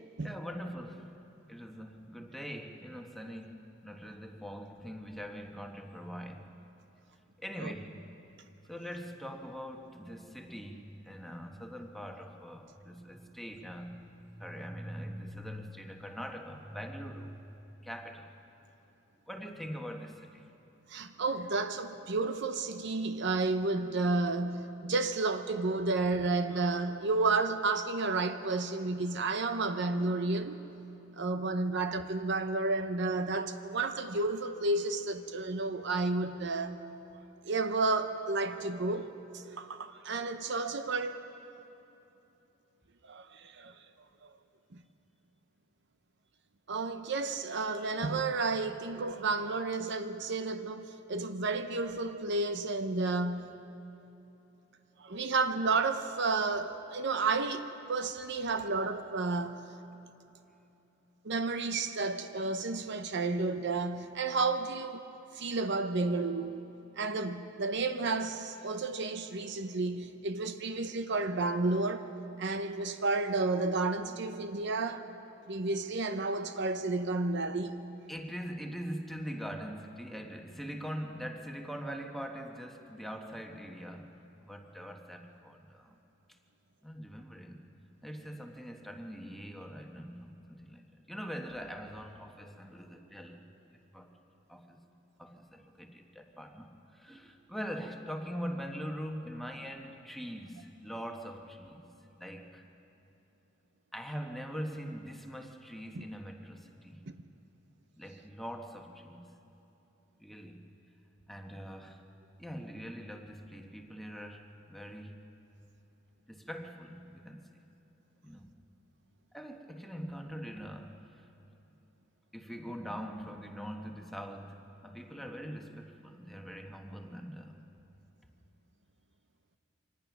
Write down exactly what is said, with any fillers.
Yeah, wonderful. It was a good day, you know, sunny, not really the fog thing which I've been encountering for a while. Anyway, so let's talk about this city in uh, southern part of uh, this uh, state. Uh, sorry, I mean uh, in the southern state of Karnataka, Bangalore, capital. What do you think about this city? Oh, that's a beautiful city. I would uh, just love to go there. And uh, you are asking a right person because I am a Bangalorean, uh, born and brought up in Bangalore, and uh, that's one of the beautiful places that uh, you know I would uh, ever like to go. And it's also called. Uh, yes, uh, whenever I think of Bangalore, yes, I would say that no, it's a very beautiful place, and uh, we have a lot of uh, you know I personally have a lot of uh, memories that uh, since my childhood. Uh, and how do you feel about Bengaluru? And the the name has also changed recently. It was previously called Bangalore, and it was called uh, the Garden City of India previously, and now it's called Silicon Valley. It is it is still the garden city. And Silicon that Silicon Valley part is just the outside area. What what's that called? Uh, I'm not remembering. It says something starting with A or I don't know something like that. You know where the Amazon office and there is a Dell headquarters office offices are located that part. No? Well, talking about Bengaluru, in my end, trees, lots of trees. Like I have never seen this much trees in a metro city, like lots of trees, really. And uh, yeah, I really love this place. People here are very respectful, we can say. You know, I've actually encountered in uh, if we go down from the north to the south, uh, people are very respectful. They are very humble and uh,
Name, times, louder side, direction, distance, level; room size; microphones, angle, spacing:
voice 1, 0.2-1.1 1.5-6.5 7.4-8.0 8.7-18.3 19.3-20.5 78.1-84.1 84.4-86.0 86.8-87.6 88.0-93.4 93.9-94.1 94.5-94.8 95.2-101.8 102.2-102.6 103.9-107.0 107.9-109.3 110.2-110.6 111.3-112.0 112.4-115.2 116.3-117.6 118.2-118.5 119.3-121.0 122.3-127.6, equal, ahead, 1.3 m, -43 dB
voice 2, 20.9-30.6 31.1-36.8 37.4-41.2 43.0-43.7 44.2-44.3 44.7-44.8 46.7-53.6 55.0-59.7 61.2-65.0 65.3-66.6 67.0-72.1 72.4-75.0 75.5-77.8 105.9-106.0, right 3 dB, 65° right, 0.8 m, -31 dB
25.0 x 18.5 x 6.0 m
head